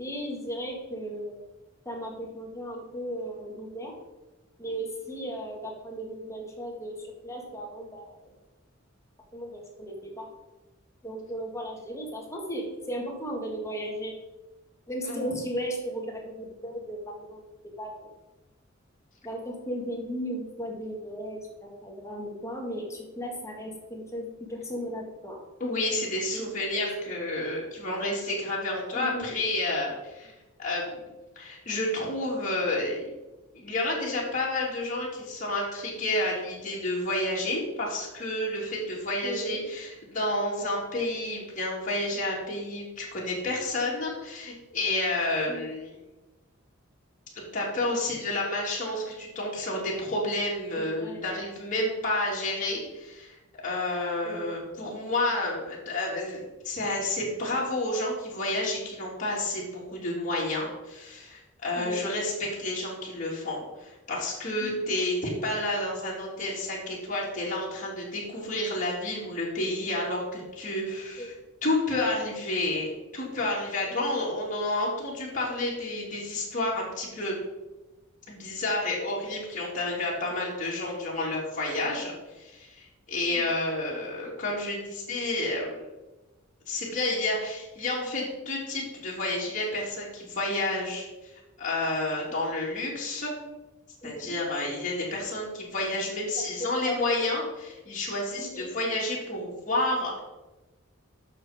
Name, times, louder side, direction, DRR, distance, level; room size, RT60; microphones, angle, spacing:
voice 1, 0.0-1.4 1.9-3.9 4.6-8.3 9.3-10.3 11.0-14.1 14.9-17.5 17.8-18.1 19.2-25.4 26.3-26.5 27.1-27.2 28.9-29.4 39.2-39.6 45.5-45.6 50.8-51.2 54.2-54.8 61.7-62.0 64.6-64.7 71.2-71.4 73.9-74.0 83.3-83.4 94.0-94.4 96.4-97.0 98.4-98.7, equal, 15° left, 0 dB, 1.8 m, -36 dB
voice 2, 25.6-30.3 30.6-31.1 31.4-33.0 33.5-45.9 47.5-53.4 53.6-71.3 71.6-77.4 78.3-82.1 82.4-85.8 86.7-91.1 91.6-93.3 94.0-100.2, left 2 dB, 40° left, -5 dB, 2.8 m, -30 dB
8.7 x 6.6 x 5.1 m, 1.1 s
head